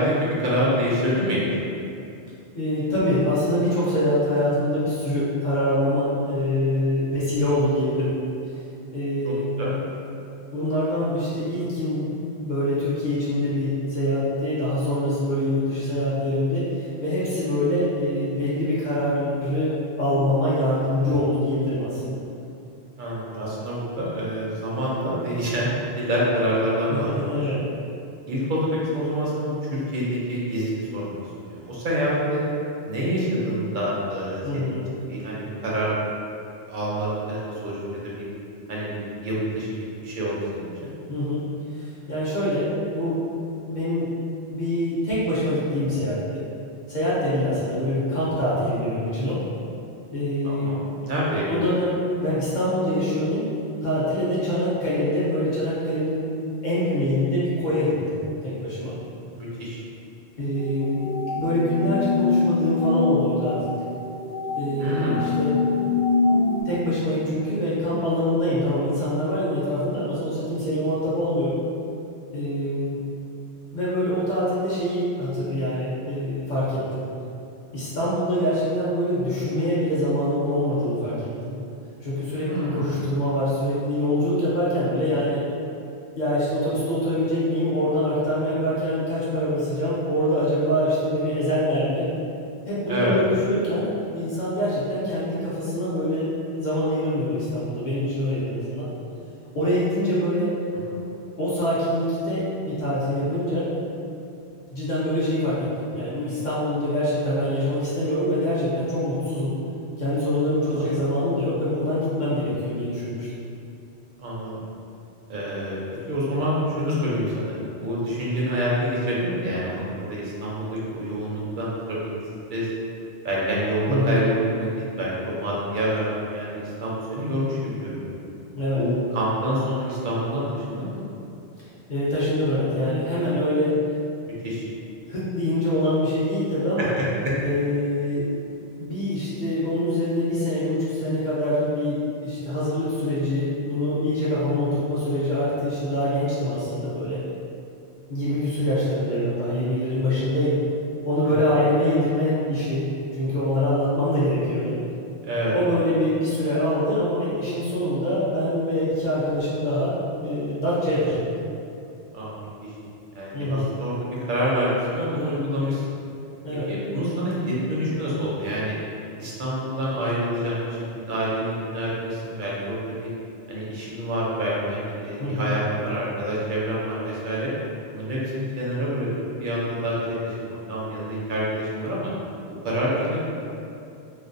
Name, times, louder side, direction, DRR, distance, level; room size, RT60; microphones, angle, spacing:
voice 1, 0.0-1.4 9.2-9.7 23.0-27.4 28.3-32.4 32.8-35.9 36.7-38.2 38.7-40.9 50.4-51.5 59.3-59.8 64.8-65.3 82.4-83.0 92.9-93.2 100.9-101.0 110.6-110.9 114.2-114.6 115.3-115.8 116.1-122.0 122.5-122.7 123.2-124.7 125.0-128.1 128.7-131.0 134.3-134.7 136.8-137.3 151.2-151.5 155.2-155.5 162.1-162.7 163.1-165.9 166.7-168.7 169.2-173.1 173.5-177.5 177.9-179.1 179.4-182.1 182.6-183.2, equal, 60° right, -5 dB, 0.6 m, -27 dB
voice 2, 2.5-8.1 8.9-9.7 10.5-12.1 12.4-19.7 20.0-22.2 26.9-27.6 34.4-34.8 41.1-41.4 41.7-43.1 43.7-44.1 44.5-46.4 46.9-49.4 50.1-50.8 51.5-53.4 53.8-56.3 56.6-58.9 60.4-61.1 61.4-63.8 64.6-65.5 66.6-71.6 72.3-73.0 73.7-77.0 77.7-81.5 82.0-85.4 86.2-92.1 92.7-96.3 96.5-98.9 99.5-100.5 101.4-103.7 104.7-109.6 110.0-113.3 123.9-124.3 128.5-128.8 131.9-133.7 135.1-136.9 137.4-142.0 142.2-147.2 148.1-150.6 151.0-152.9 153.1-154.8 155.5-161.3 163.3-163.7 166.4-166.7 175.2-175.6, left 1 dB, 55° left, -10 dB, 0.5 m, -24 dB
sound 1, 60.5-66.6, left 4 dB, 90° right, 0.9 m, -24 dB
2.4 x 2.1 x 2.5 m, 2.6 s
omnidirectional pair, 1.1 m